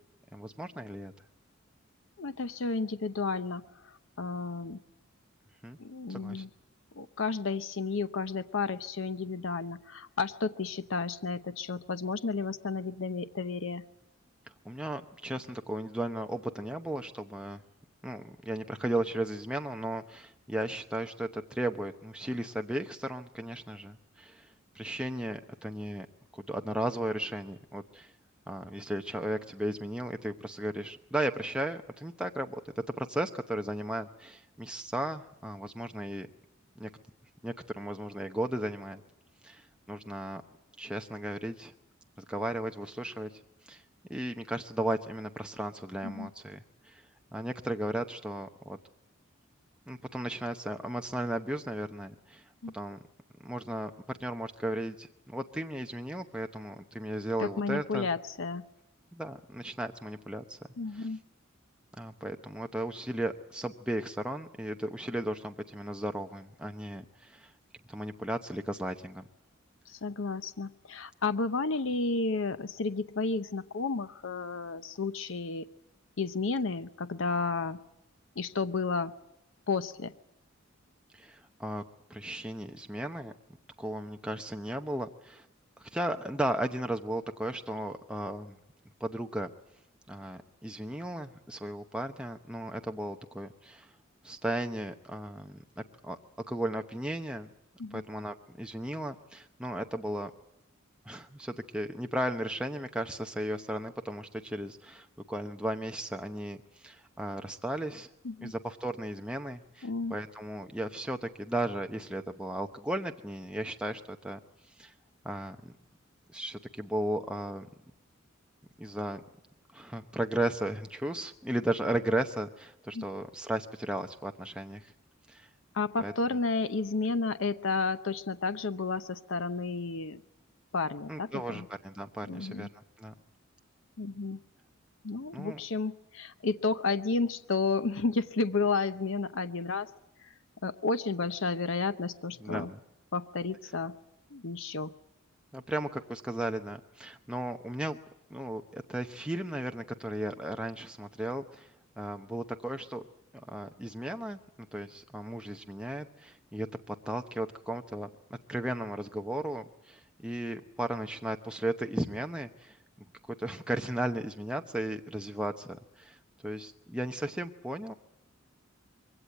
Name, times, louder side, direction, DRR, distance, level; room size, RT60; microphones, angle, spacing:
voice 1, 0.3-1.1 5.6-5.8 6.1-6.4 14.6-17.6 18.0-26.1 26.3-28.1 28.5-36.3 36.8-36.9 37.4-39.0 39.4-40.4 40.8-41.7 42.2-43.3 43.6-43.8 44.1-47.0 47.3-48.8 49.9-52.4 52.7-53.0 53.4-58.1 59.1-60.6 60.9-61.1 62.0-67.5 67.9-69.2 81.1-81.8 82.1-83.3 83.8-85.5 85.8-88.6 89.0-89.5 90.1-93.9 94.2-96.2 96.5-97.5 97.9-100.3 101.1-108.1 108.4-114.4 114.7-114.9 115.2-115.7 116.3-117.7 118.8-119.2 119.7-124.9 125.3-125.5 126.0-126.1 131.1-133.1 135.3-135.6 142.4-142.8 145.5-148.0 148.3-151.7 152.0-153.1 153.3-154.4 154.7-162.8 163.3-167.9, right 1 dB, 5° right, 4 dB, 0.8 m, -35 dB
voice 2, 2.2-4.8 5.8-6.5 6.9-13.8 46.0-46.3 52.6-52.7 57.4-58.6 60.8-61.2 69.9-75.7 76.2-77.8 78.4-79.1 79.7-80.1 97.8-98.0 108.2-108.5 109.8-110.2 122.9-123.0 125.7-130.2 130.7-131.7 132.2-132.7 134.0-134.4 135.0-139.9 140.6-142.7 143.1-143.9 144.3-144.9, left 4 dB, 70° left, 12 dB, 0.8 m, -32 dB
23.0 x 17.0 x 9.0 m, 0.92 s
head